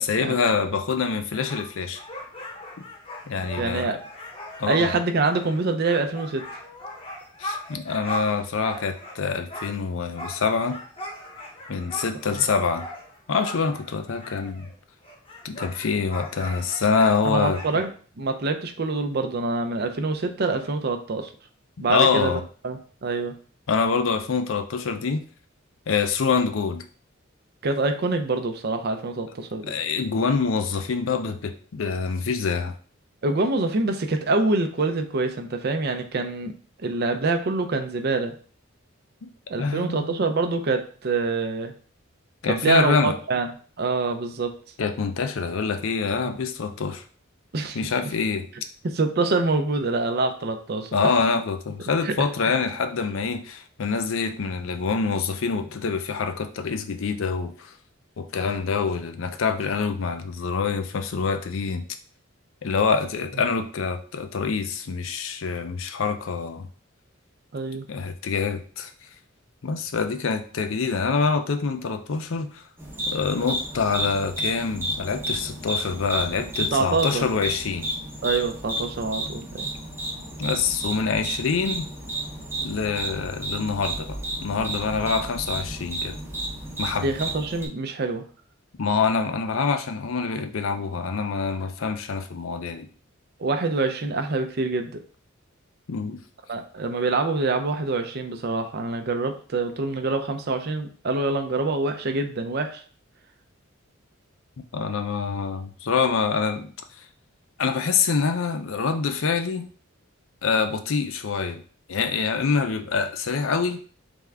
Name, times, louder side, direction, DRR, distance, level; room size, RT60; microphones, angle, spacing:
voice 1, 0.0-2.0 3.3-4.0 4.6-4.9 7.4-10.8 11.7-12.9 13.3-14.7 15.4-17.6 21.9-22.4 23.7-25.2 25.9-26.8 29.7-32.7 39.2-39.3 39.6-40.2 42.4-43.2 44.8-47.0 47.7-48.5 50.9-57.7 58.2-61.8 62.6-66.7 67.9-68.9 69.6-72.6 73.1-77.9 80.4-81.9 82.6-86.2 86.8-87.1 88.8-92.9 95.9-96.2 104.7-106.7 107.6-109.7 110.4-111.6 111.9-113.8, left 5 dB, 70° left, 8 dB, 0.5 m, -25 dB
sound 1, 1.3-9.2 9.5-14.7 15.0-17.9, left 1 dB, 25° left, 0.8 m, -38 dB
voice 2, 3.6-4.0 4.7-6.4 12.2-12.4 17.2-17.9 18.2-21.3 21.8-23.3 27.6-29.7 33.2-36.5 36.8-38.3 39.5-41.7 42.6-43.5 43.8-44.5 46.2-46.4 47.5-47.8 48.8-50.9 52.0-52.1 67.5-67.9 76.7-77.3 78.2-79.7 87.0-88.2 93.4-95.0 96.5-102.8, right 3 dB, 50° right, 6 dB, 0.5 m, -25 dB
sound 2, 72.8-87.7, right 1 dB, 10° right, 0.7 m, -32 dB
3.5 x 3.3 x 3.5 m, 0.42 s
head